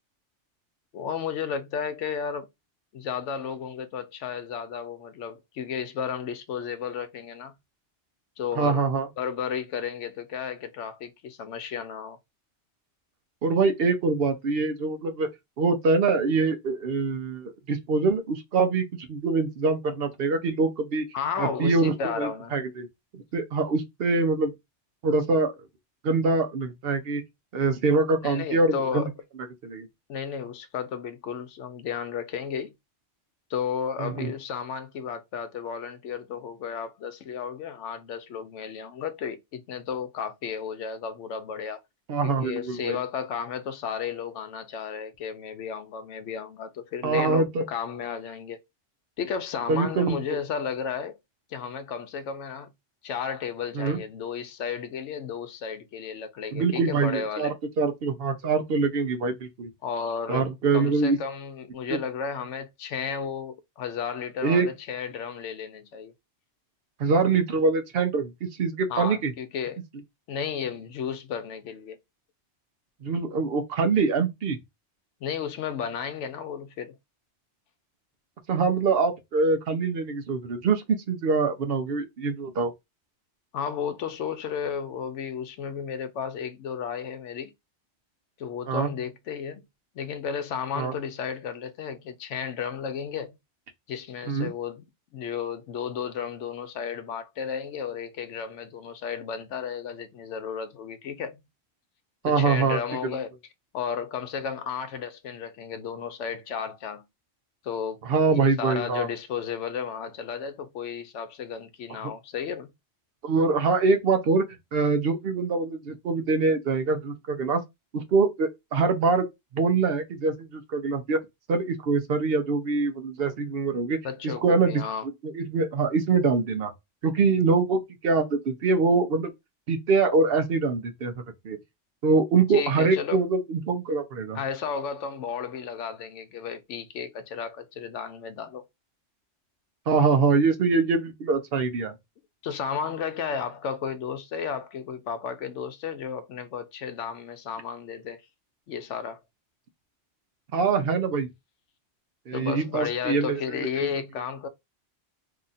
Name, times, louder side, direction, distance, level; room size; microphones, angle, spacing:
voice 1, 0.9-2.5 2.9-7.5 8.4-8.8 9.2-12.2 21.1-22.5 28.2-29.1 30.1-32.7 33.5-41.8 42.2-48.6 49.2-51.2 51.5-52.7 53.0-57.5 59.8-60.5 60.7-66.1 68.9-69.8 70.3-72.0 75.2-76.9 83.5-87.5 88.4-89.6 89.9-93.4 93.9-94.8 95.1-101.4 102.2-103.3 103.7-107.0 107.6-108.0 108.3-112.7 124.0-125.1 132.5-133.2 134.3-138.6 142.4-148.2 148.7-149.2 152.3-154.5, left 7 dB, 80° left, 0.9 m, -33 dB
voice 2, 8.6-9.1 13.4-15.3 15.6-21.1 21.4-22.9 23.3-24.5 25.0-25.5 26.0-27.2 27.5-29.1 29.6-29.9 34.0-34.3 42.1-43.0 47.0-47.6 49.7-50.2 53.7-54.0 56.5-59.7 60.3-61.2 61.9-62.0 64.4-64.7 67.0-68.3 68.6-69.3 73.0-74.6 78.5-82.7 88.7-88.9 90.8-90.9 94.3-94.5 102.2-103.1 108.1-109.1 113.2-114.4 114.7-117.6 117.9-119.3 119.5-121.2 121.5-124.0 124.4-126.7 127.0-129.3 129.7-131.1 131.4-131.6 132.0-134.4 139.9-141.9 150.5-151.3 152.3-153.9, right 4 dB, 60° right, 0.8 m, -24 dB
2.8 x 2.4 x 4.0 m
omnidirectional pair, 1.2 m